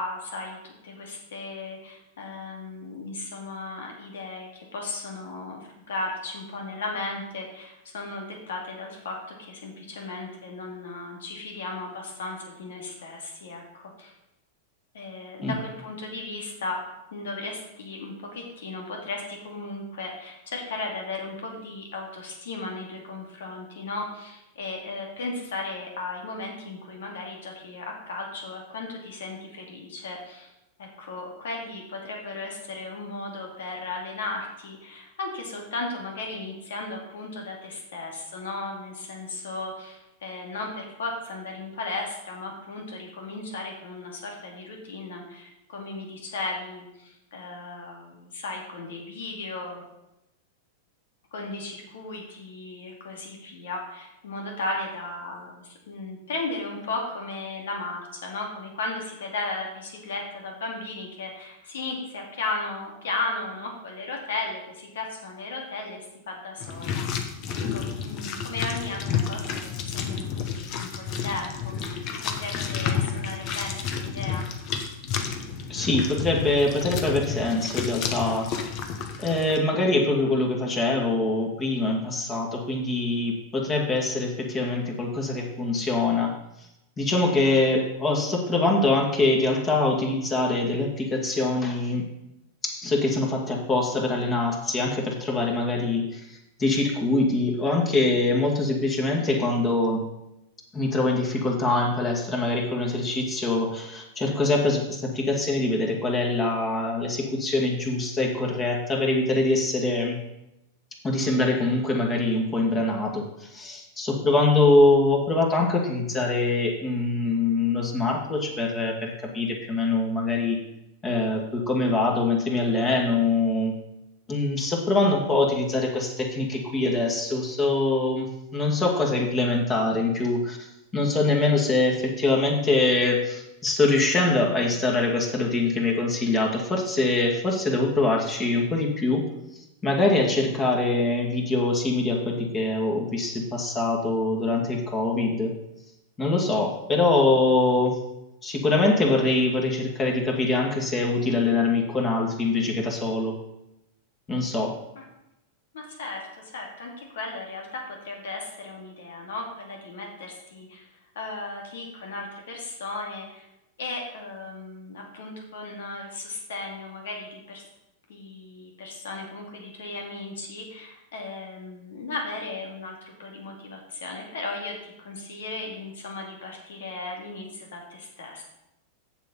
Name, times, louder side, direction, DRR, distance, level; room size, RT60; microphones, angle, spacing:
voice 1, 0.0-5.6 5.9-14.1 14.9-16.8 17.1-30.5 30.8-49.8 51.3-66.0 66.3-74.4 154.9-155.0 155.7-163.4 163.8-167.6 168.1-178.4, left 3 dB, 80° left, 1 dB, 2.4 m, -36 dB
sound 1, 66.6-79.6, left 7 dB, 45° left, 1.2 m, -31 dB
voice 2, 75.7-78.5 79.2-86.3 87.0-92.0 92.6-100.1 100.7-110.2 111.0-120.6 121.0-123.8 124.3-139.3 139.5-145.6 146.2-148.0 148.4-153.4 154.3-154.7, left 2 dB, 25° left, 0 dB, 2.2 m, -24 dB
7.3 x 7.1 x 5.4 m, 0.89 s
hypercardioid pair, 105°, 0 cm